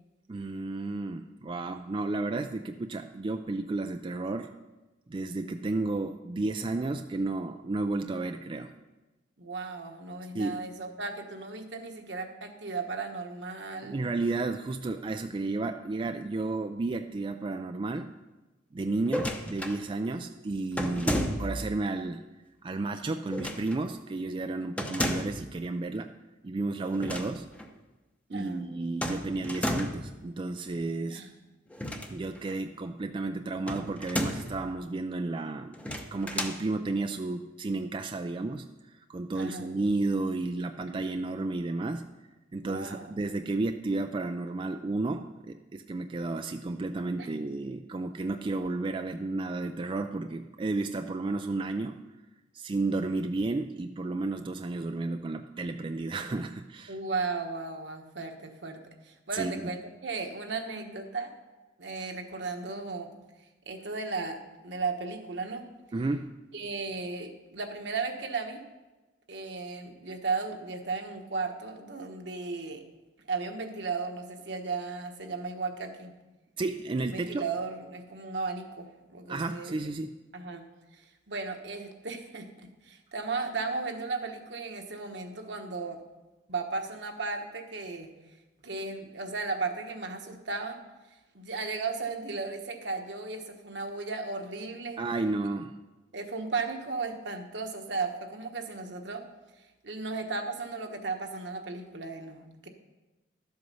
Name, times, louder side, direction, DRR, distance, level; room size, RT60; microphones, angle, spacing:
voice 1, 0.3-4.5 5.1-8.7 10.3-10.6 13.8-18.1 18.7-22.2 22.6-26.1 26.4-27.5 28.3-31.2 32.1-35.8 36.1-42.0 42.5-52.0 52.5-57.0 59.3-59.7 65.9-66.3 76.6-77.4 79.3-80.1 95.0-95.7, right 2 dB, 30° right, 7 dB, 0.4 m, -32 dB
voice 2, 9.4-14.0 24.5-24.6 28.3-28.6 31.1-31.3 39.3-39.7 40.9-41.0 42.6-43.1 47.2-47.3 56.9-61.3 61.8-63.1 63.7-65.7 66.5-68.6 69.3-72.8 73.3-76.1 77.1-79.8 80.3-86.0 86.5-88.1 88.6-90.8 91.3-95.0 96.1-99.3 99.8-102.7, right 4 dB, 70° right, 4 dB, 1.3 m, -35 dB
sound 1, 19.1-19.8 20.8-21.7 23.3-23.8 24.8-25.5 26.9-27.3 27.6-27.7 29.0-30.1 31.7-32.5 33.7-34.6 35.7-36.6, equal, 5° left, 0.8 m, -32 dB
12.5 x 7.9 x 5.5 m, 1.1 s
head